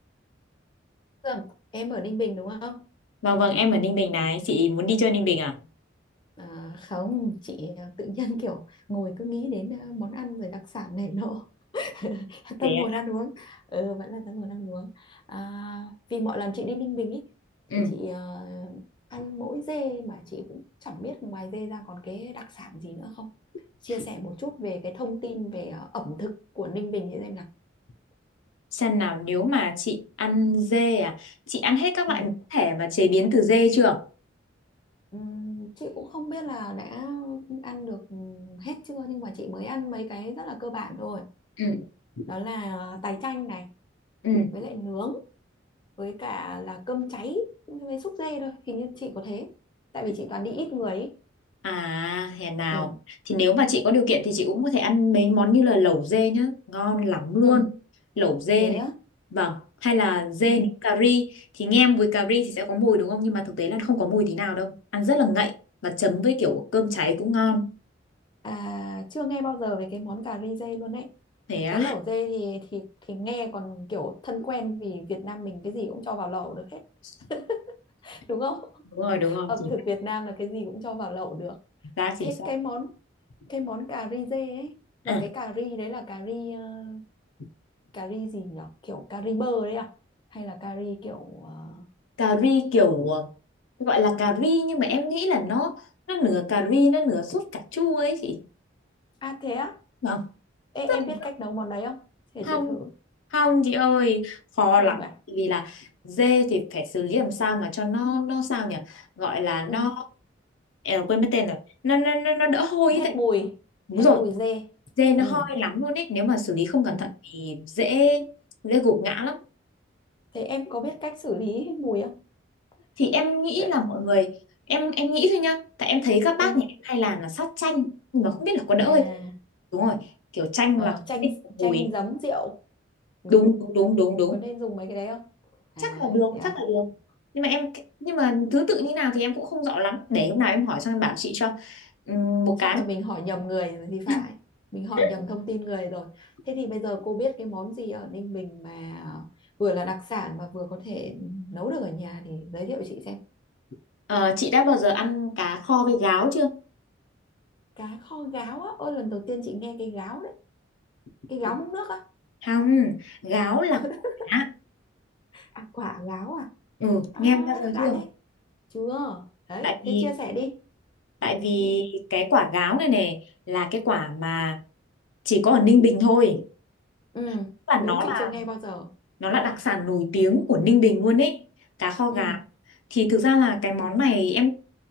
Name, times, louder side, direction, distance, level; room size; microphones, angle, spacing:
voice 1, 1.2-2.8 6.4-11.4 11.7-17.3 17.7-18.8 19.1-23.3 23.8-27.5 32.1-32.3 35.1-41.2 42.3-43.7 44.5-45.3 46.0-49.5 49.9-51.2 52.7-53.0 57.4-57.6 58.6-58.9 60.4-60.7 68.4-71.1 71.7-76.8 77.3-77.7 78.0-78.8 79.2-81.6 82.2-82.9 83.5-84.7 85.0-87.0 87.9-89.9 90.3-91.8 99.2-99.8 100.7-102.0 102.3-102.9 104.8-105.1 109.7-109.9 112.9-113.5 114.0-114.7 115.2-115.5 116.9-117.1 120.3-122.1 123.6-123.7 126.4-126.6 128.8-129.3 130.8-132.6 133.2-133.5 134.3-135.2 135.8-136.5 142.6-144.4 144.7-149.3 149.6-153.2 157.8-160.3 161.3-162.0 163.7-164.2 165.3-166.5 167.2-168.0 168.7-170.6 171.6-171.8 177.1-178.9 182.1-182.4, left 2 dB, 25° left, 0.4 m, -32 dB
voice 2, 3.2-5.5 12.6-12.8 17.7-17.9 28.7-34.0 41.6-41.8 44.2-44.5 51.6-52.9 53.3-57.7 58.2-58.8 59.3-65.5 65.8-67.7 71.5-71.9 79.0-79.7 82.0-82.5 85.1-85.2 92.2-93.3 93.8-95.8 96.1-98.4 100.0-100.2 100.9-101.0 102.4-102.8 103.3-105.0 105.3-108.9 109.2-109.9 110.8-111.6 111.8-113.1 113.9-114.2 115.0-118.3 118.6-119.4 123.0-124.4 124.7-126.6 126.9-129.2 129.7-130.0 130.3-131.0 131.6-131.8 133.3-134.4 135.8-136.9 137.3-137.7 138.0-142.8 144.1-144.2 145.0-145.1 154.1-156.6 162.4-163.8 164.3-164.4 166.8-168.0 169.6-170.1 171.2-173.2 173.5-174.6 175.3-176.4 177.7-178.3 179.2-181.4 181.8-182.4 182.9-184.5, left 4 dB, 90° left, 0.5 m, -23 dB
2.3 x 2.2 x 2.7 m
head